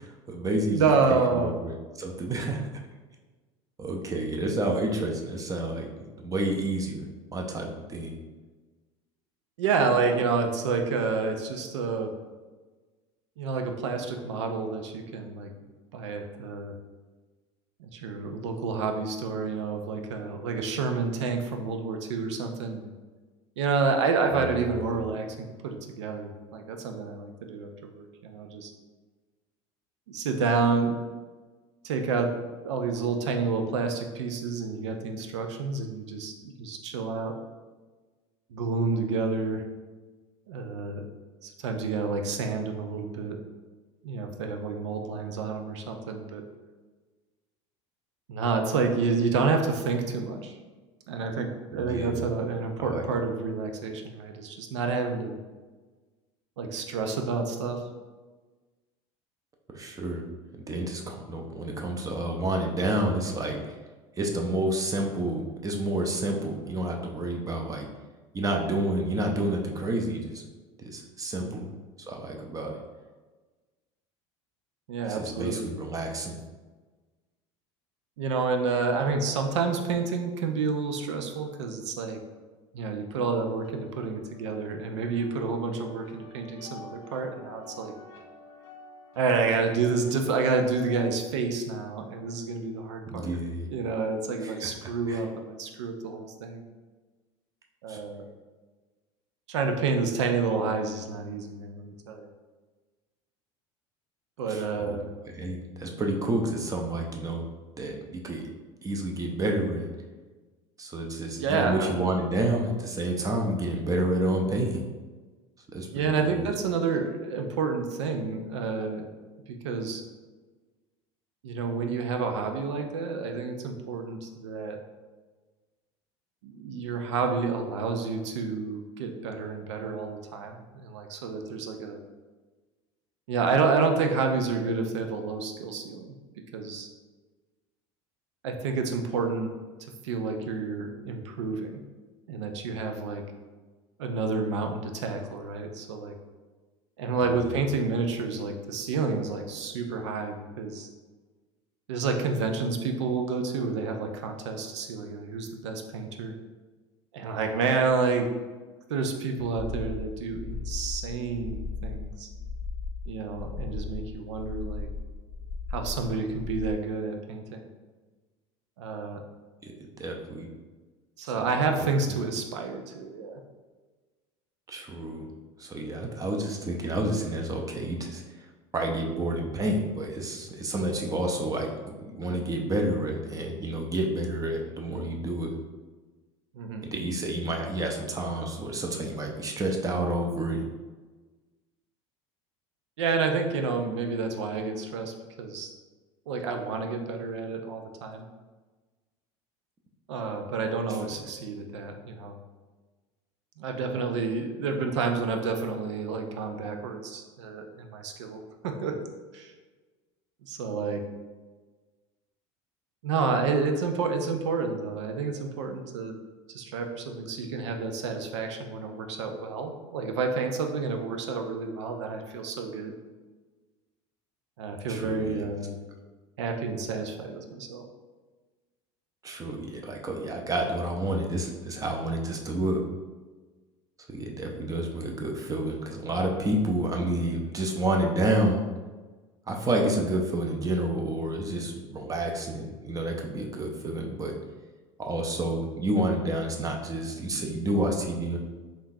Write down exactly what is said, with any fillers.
Basically just can't come up No. with something Okay, that sound interesting, that sound like way easier, my type of thing. Yeah, like, you know, it's like, uh, it's just a you know, like a plastic bottle that you can, like, buy at the at your local hobby store, you know, of like a like a Sherman tank from World War II or something. You know, I I find it even more Oh. relaxing to put it together, like, that's something I like to do after work, you know, just sit down, take out all these little tiny little plastic pieces, and you got the instructions, and you just you just chill out, glue 'em together, uh, sometimes you gotta, like, sand 'em a little bit, you know, if they have, like, mold lines on 'em or something, but no, it's like you you don't have to think too much, and I think I think that's Yeah, a an I important like part of relaxation, right? It's just not having to like, stress about stuff. For sure, and then just co no when it comes to, uh, winding down, it's like it's the most simple it's more simple, you don't have to worry about, like you're not doing you're not doing nothing crazy, you just it's simple, that's what I like about it. Yeah, It's just basically absolutely. relaxing. You know, and, uh, I mean, sometimes painting can be a little stressful 'cause it's like, you know, you put all that work into putting it together, and maybe you put a whole bunch of work into painting some other part, and now it's like "Alright, I gotta do this diff I gotta do the guy's face now, and this is gonna be the hard part." Yeah. You know, and it's like if I screw up, I might screw up the whole thing. Uh Trying to paint those tiny little eyes is not easy, man, let me tell you. But, uh Oh, hey, that's pretty cool 'cause it's something like, you know, that you could easily get better at. So it's just even with Yeah. you winding down, at the same time, you're getting better at, um, painting. So that's Yeah, pretty and I think cool. that's another important thing, uh, because you know, when you have a hobby like that, I think it's important that your hobby allows you to get better and better all the time, and, like, so that there's, like, a Yeah, I don't I don't think hobbies are good if they have a low skill ceiling, because I think it's important to feel like you're improving, and that you have, like, another mountain to tackle, right? So, like and, like, with Yeah. painting miniatures, like, the ceiling is, like, super high because there's, like, conventions people will go to where they have, like, contests to see, like, uh, who's the best painter, and, like, man, like, there's people out there that do insane things, you know, and just make you wonder, like, how somebody could be that good at painting. Uh Yeah, definitely. So, I Something have like things to aspire to, yeah. True. So, yeah, I I was just thinking I was just thinking it's okay, you just probably get bored and paint, but it's it's something that you also, like, w wanna get better at and, you know, get better at the more you do it. Mhm. And then you say you might you have some times where sometimes you might be stressed out over it. Yeah, and I think, you know, maybe that's why I get stressed because, like, I wanna get better at it all the time. Uh, but I don't always True. succeed at that, you know? I've definitely there've been times when I've definitely, like, gone backwards, uh, in my skill. So, like No, i it's impor it's important, though, I think it's important to to strive for something so you can have that satisfaction when it works out well. Like, if I paint something and it works out really well, then I feel so good. I feel True, very, yes. uh, happy and satisfied with myself. True, yeah, like, "Oh, yeah, I got what I wanted, this this how I wanted this to look." So, yeah, it definitely does bring a good feeling 'cause a lotta people, I mean, just winding down, I feel like it's a good feeling in general or it's just relaxing, you know, that could be a good feeling, but also, you winding down, it's not just you say you do watch TV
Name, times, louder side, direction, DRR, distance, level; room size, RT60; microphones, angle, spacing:
voice 1, 0.0-2.7 3.8-7.1 7.3-8.2 24.3-25.0 51.7-52.2 52.8-53.1 59.7-60.2 60.7-63.8 64.2-67.8 68.3-70.4 70.8-71.6 72.0-72.8 75.1-76.4 93.1-93.7 94.4-94.7 95.1-95.2 97.9-98.0 104.5-105.0 105.2-107.5 107.8-108.4 108.8-109.9 110.8-114.8 115.7-116.5 147.2-147.6 169.6-169.7 170.0-170.5 171.2-171.3 171.8-172.2 174.7-175.3 175.6-178.5 178.7-185.5 186.8-190.6 224.9-225.5 229.2-232.8 234.1-238.7 239.5-244.3 245.0-248.4, right 1 dB, 25° right, 2 dB, 0.6 m, -29 dB
voice 2, 0.7-1.5 9.6-12.1 13.4-15.5 15.9-16.7 17.8-22.9 23.6-28.7 30.1-31.0 31.8-32.3 32.6-37.3 38.5-39.6 40.5-41.0 41.4-43.4 44.0-46.4 48.3-50.6 51.1-55.4 56.6-57.8 71.4-71.7 74.9-75.7 78.2-82.2 82.7-87.9 89.2-93.4 93.7-96.6 97.8-98.2 99.5-102.3 104.4-105.1 111.4-111.9 115.9-119.0 119.6-120.0 121.4-124.8 126.4-132.0 133.3-136.1 136.5-136.9 138.4-139.5 140.0-141.8 142.3-143.2 144.0-146.1 147.0-150.9 151.9-156.3 157.1-158.3 158.9-162.3 163.1-164.9 165.7-167.7 168.8-169.2 171.2-173.4 186.5-186.9 193.0-195.7 196.3-198.3 200.1-202.4 203.6-208.4 208.6-209.0 209.3-209.5 210.4-211.0 213.0-216.2 216.5-223.0 224.6-225.8 226.4-227.8, right 4 dB, 85° right, 5 dB, 0.4 m, -29 dB
sound 1, 83.1-91.1, left 3 dB, 80° left, 0.7 m, -49 dB
sound 2, 159.6-166.7, left 4 dB, 30° left, 0.4 m, -36 dB
3.6 x 2.4 x 2.7 m, 1.3 s
hypercardioid pair, 90°, 15 cm